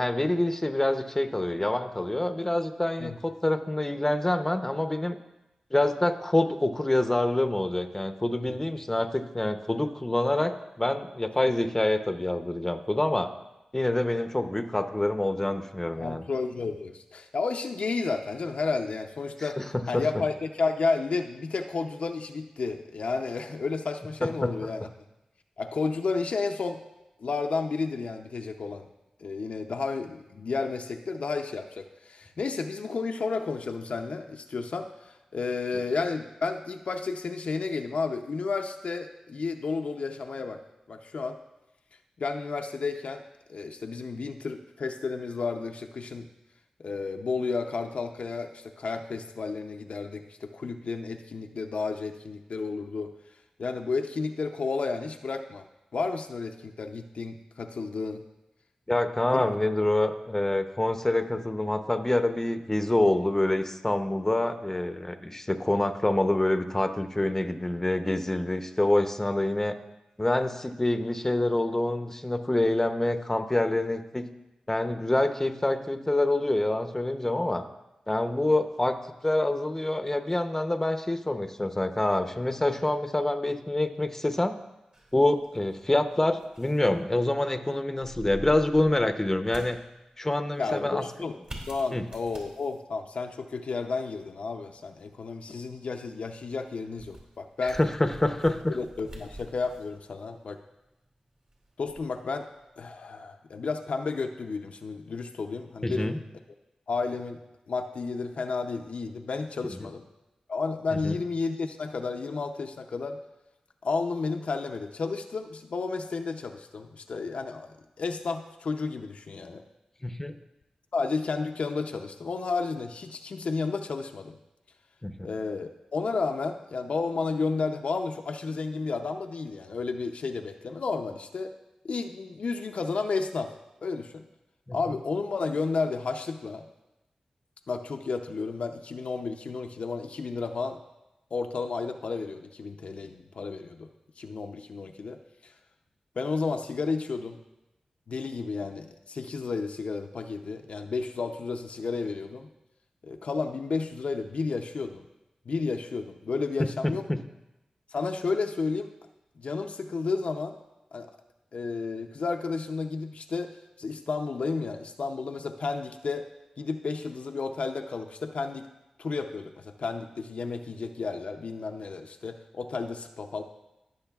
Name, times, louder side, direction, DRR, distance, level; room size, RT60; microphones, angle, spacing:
voice 1, 0.0-5.2 5.7-13.3 13.7-16.2 19.4-20.0 24.2-24.5 58.9-69.8 70.2-74.3 74.7-77.6 78.1-79.0 79.2-84.5 85.1-89.8 90.2-91.1 91.9-92.0 97.6-98.8 105.8-106.2 109.6-109.9 110.9-111.2 120.0-120.3 125.0-125.3 134.7-135.0 156.6-157.2, left 1 dB, 20° left, 8 dB, 0.7 m, -26 dB
voice 2, 16.0-19.6 19.9-24.9 25.6-26.8 27.2-28.9 29.2-40.6 40.9-41.4 42.2-43.2 43.5-46.3 46.8-53.1 53.6-55.6 55.9-58.2 59.3-59.5 90.6-91.3 91.7-97.8 98.7-100.6 101.8-102.5 102.8-106.2 106.9-107.4 107.7-110.0 110.5-113.2 113.8-117.7 118.0-119.6 120.9-124.4 125.2-131.5 131.8-133.5 133.8-134.2 134.7-136.6 137.7-140.8 141.3-143.9 144.2-145.2 145.4-145.5 146.2-147.4 148.1-152.5 153.0-155.0 155.5-157.0 157.9-158.9 159.4-160.6 160.9-161.1 161.5-166.2 166.6-168.7 169.0-173.4, left 4 dB, 70° left, 5 dB, 0.5 m, -32 dB
sound 1, 84.9-103.0, right 1 dB, 45° right, 2.4 m, -49 dB
16.0 x 6.4 x 2.3 m, 0.96 s
cardioid pair, 60°, 2 cm